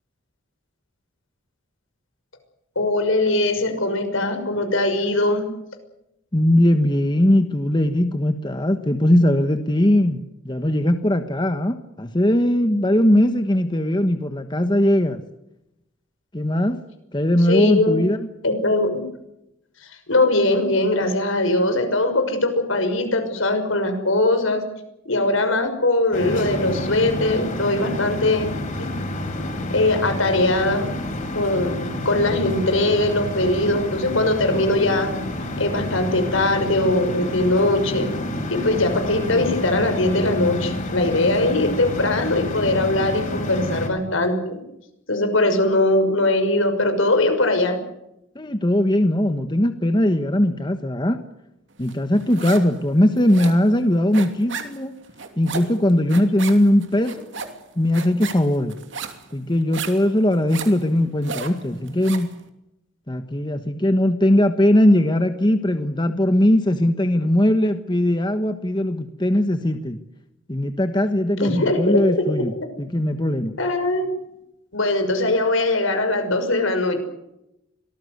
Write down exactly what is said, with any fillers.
Hola Eliezer, ¿cómo estás? ¿Cómo te ha ido? Bien, bien. ¿Y tú, Lady, cómo estás? Tiempo sin saber de ti. Ya no llegas por acá, ¿ah? Hace varios meses que ni te veo, ni por la casa llegas. ¿Qué más? ¿Qué hay de nuevo en Sí, tu vida? estoy- no, bien, bien, gracias a Dios. He estado un poquito ocupadita, tú sabes, con las cosas y ahora más con lo de los suéteres. Estoy bastante eh, atareada con, con las entregas y los pedidos. Entonces cuando termino ya es bastante tarde o de noche. Y pues ya para que irte a visitar a las diez de la noche. La idea es ir temprano y poder hablar y conversar bastante. Entonces por eso no, no he ido, pero todo bien por allá. Sí, todo bien, no, no tengas pena de llegar a mi casa, ¿ah? Mi casa es tu casa. Tú me, se- me has ayudado muchísimo. Incluso cuando yo no he tenido ni un peso, me has hecho favores. Así que yo todo eso lo agradezco y lo tengo en cuenta, ¿viste? Así que Aquí, así que no tenga pena en llegar aquí, preguntar por mí, se sienta en el mueble, pide agua, pide lo que usted necesite. En esta casa y este consultorio es suyo, así que no hay problema. Ay, bueno, entonces allá voy a llegar a las doce de la noche.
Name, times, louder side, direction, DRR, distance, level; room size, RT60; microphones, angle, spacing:
voice 1, 2.8-5.5 17.5-17.9 18.4-19.0 19.8-24.6 25.0-28.5 28.8-28.9 29.7-30.9 31.3-35.1 35.6-38.1 38.5-44.6 45.1-47.8 71.4-72.0 73.6-74.1 74.7-77.0, left 2 dB, 75° left, 7 dB, 6.0 m, -21 dB
voice 2, 6.3-15.2 16.3-16.8 17.1-18.3 48.3-51.2 51.8-54.9 55.4-57.3 57.8-58.8 59.3-62.3 63.1-70.0 70.5-73.5, left 1 dB, 20° left, 8 dB, 1.3 m, -20 dB
sound 1, 26.1-43.9, left 1 dB, 40° left, 6.9 m, -29 dB
sound 2, 51.9-52.8 53.0-62.3, right 5 dB, 65° right, 2.9 m, -34 dB
25.0 x 19.5 x 8.0 m, 0.85 s
head